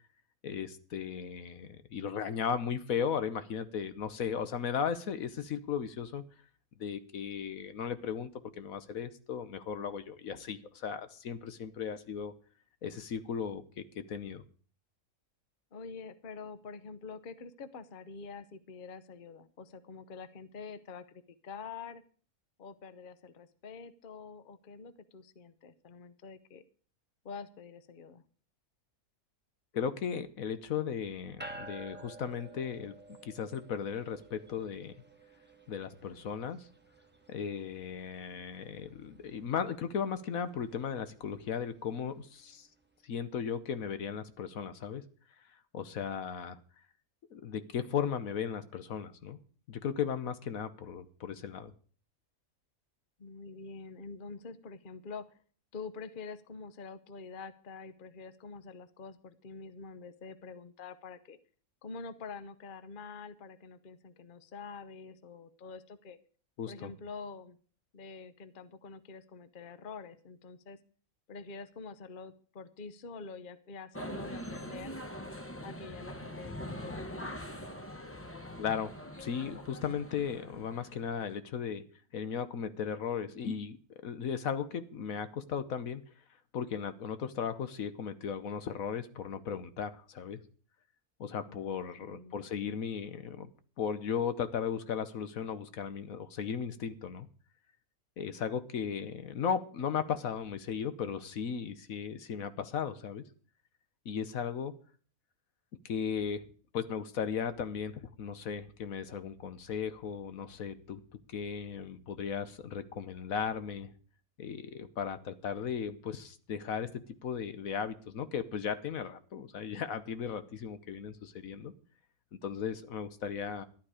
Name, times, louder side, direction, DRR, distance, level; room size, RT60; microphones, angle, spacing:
voice 1, 0.4-6.2 6.8-8.3 8.6-12.3 12.8-14.4 29.7-32.9 33.2-34.9 35.7-36.7 37.3-42.7 43.0-45.0 45.7-46.6 47.3-49.4 49.7-51.7 66.6-66.9 78.6-78.9 79.2-81.8 82.1-83.8 84.0-86.0 86.5-90.4 91.2-93.5 93.8-97.3 98.2-103.2 104.0-104.7 105.8-106.4 106.7-111.0 111.3-113.9 114.4-116.9 117.2-121.7 122.4-123.6, left 7 dB, 70° left, 11 dB, 1.3 m, -36 dB
voice 2, 15.7-22.0 22.6-26.6 27.2-28.2 53.2-55.4 55.7-61.4 61.8-66.2 66.6-67.6 67.9-70.8 71.3-75.0 75.6-77.4 91.5-92.4, left 4 dB, 40° left, 12 dB, 0.9 m, -46 dB
sound 1, 31.4-43.0, right 2 dB, 10° right, 1.1 m, -53 dB
sound 2, 73.9-81.4, equal, 15° left, 0.6 m, -43 dB
12.5 x 12.0 x 4.9 m, 0.43 s
omnidirectional pair, 1.5 m